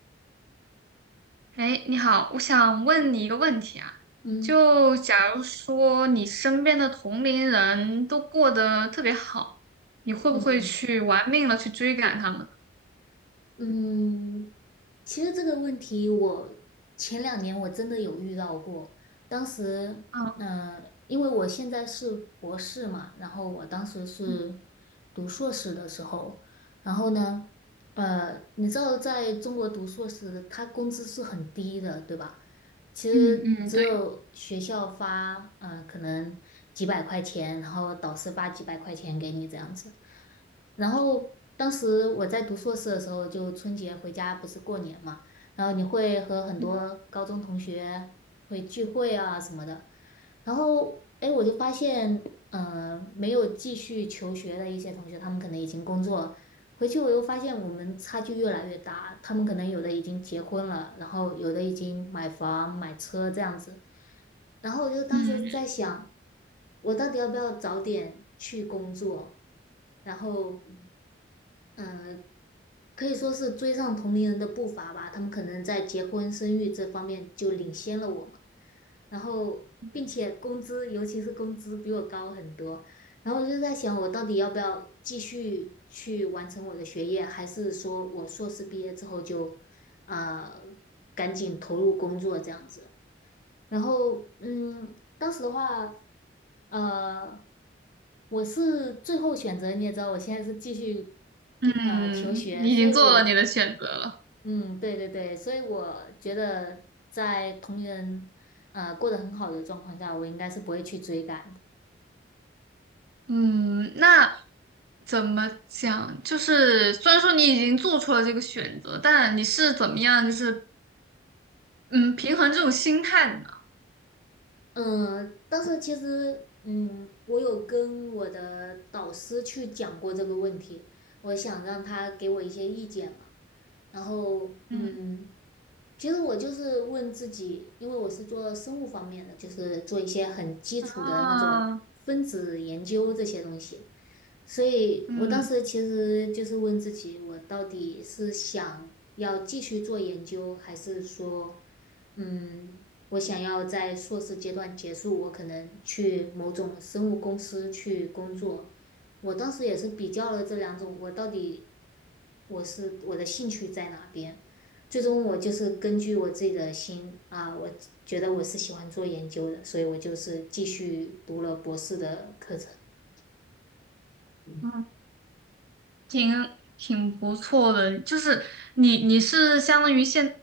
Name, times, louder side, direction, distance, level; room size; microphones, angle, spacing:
voice 1, 1.6-4.0 4.5-9.5 10.1-12.5 20.1-20.3 24.3-24.4 33.1-33.9 46.6-46.7 65.1-65.5 101.6-104.1 113.3-114.3 115.1-120.6 121.9-123.5 134.7-134.9 141.0-141.8 145.1-145.5 174.6-174.8 176.1-176.5 176.8-180.3, right 4 dB, 60° right, 0.9 m, -23 dB
voice 2, 4.2-4.6 10.3-10.7 13.6-14.5 15.1-16.6 17.0-18.9 19.3-20.0 20.4-24.6 25.1-26.4 26.8-27.5 28.0-32.3 33.0-36.4 36.8-40.2 40.8-41.3 41.6-48.1 48.5-49.8 50.5-51.0 51.2-56.3 56.8-63.8 64.6-66.1 66.8-69.3 70.0-70.9 71.8-72.2 73.0-78.4 79.1-79.6 79.9-89.5 90.1-90.8 91.2-92.9 93.7-95.9 96.7-97.4 98.3-101.1 101.8-103.3 104.4-106.8 107.1-108.3 108.7-111.6 124.8-130.8 131.2-133.2 133.9-135.3 136.0-141.6 142.1-143.8 144.5-151.6 152.2-152.8 153.1-158.7 159.2-161.6 162.5-164.4 164.9-167.8 168.1-172.7 174.5-174.6, left 1 dB, 45° left, 1.4 m, -31 dB
13.0 x 6.8 x 4.9 m
head